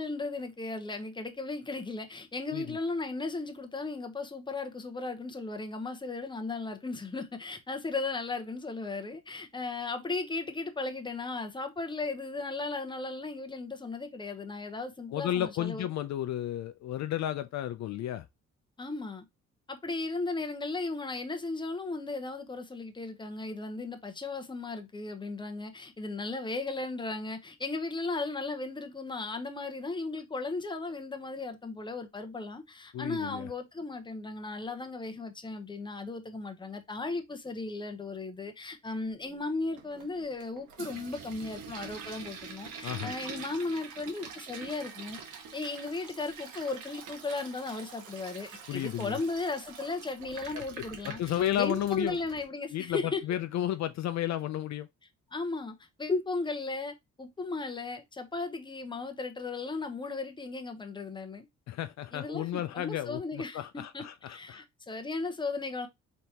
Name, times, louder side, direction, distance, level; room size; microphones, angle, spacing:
voice 1, 0.0-15.9 18.8-19.2 19.7-45.2 45.5-53.2 55.3-61.4 62.1-63.6 63.9-65.9, left 3 dB, 15° left, 0.9 m, -36 dB
voice 2, 15.1-18.3 32.9-33.5 42.8-43.1 48.7-49.2 50.5-50.6 51.0-52.2 52.7-54.9 61.7-64.6, left 12 dB, 65° left, 0.5 m, -33 dB
Toilet flush, 39.7-52.5, right 6 dB, 90° right, 1.2 m, -45 dB
4.3 x 3.4 x 2.9 m
cardioid pair, 90°, 30 cm